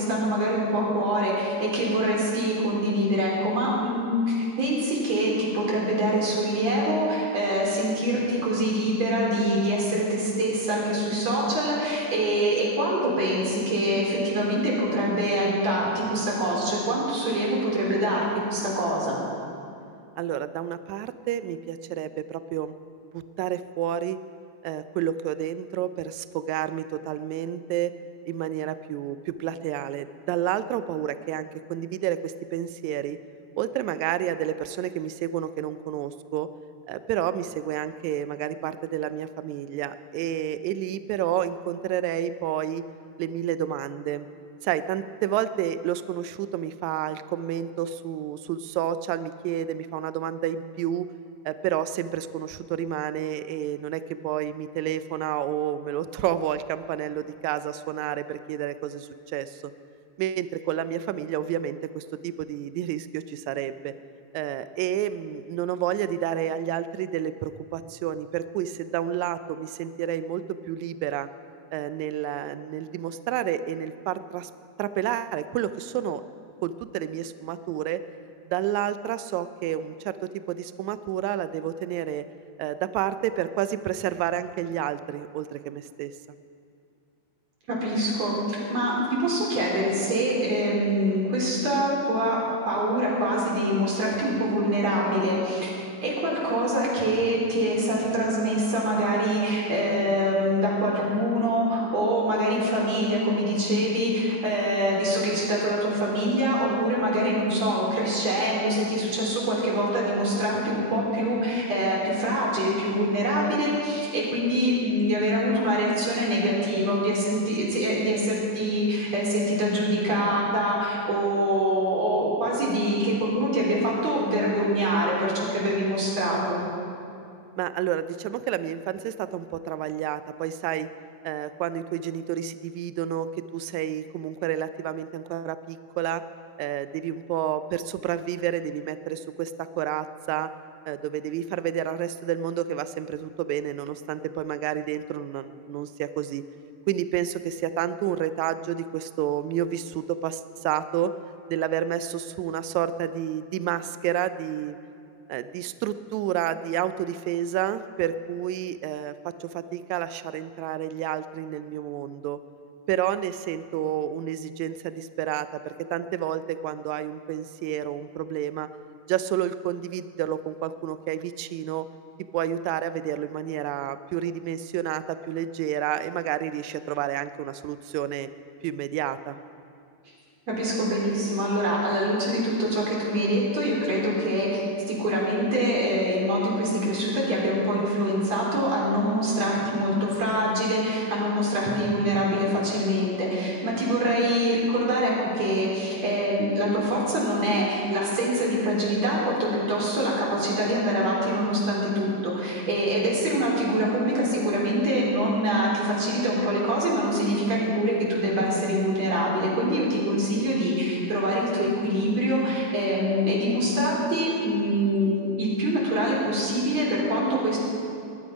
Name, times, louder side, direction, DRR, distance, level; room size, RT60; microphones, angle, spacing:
voice 1, 0.0-19.1 87.7-92.4 92.6-95.7 96.0-126.6 180.5-184.6 184.9-217.6, equal, 55° right, -4 dB, 4.9 m, -25 dB
voice 2, 20.2-22.7 23.1-24.2 24.6-27.9 28.3-33.2 33.6-36.5 36.9-42.8 43.2-44.3 44.6-51.1 51.5-59.6 60.2-63.9 64.3-71.3 71.7-74.5 74.8-76.2 76.6-78.0 78.5-80.1 80.5-82.2 82.6-86.1 127.6-130.9 131.2-136.2 136.6-139.5 139.8-140.5 140.9-146.4 146.9-151.1 151.5-154.8 155.3-162.4 162.9-168.7 169.1-171.9 172.3-178.3 178.6-179.4, right 11 dB, 80° right, 13 dB, 1.7 m, -30 dB
20.5 x 12.0 x 5.2 m, 2.4 s
omnidirectional pair, 3.7 m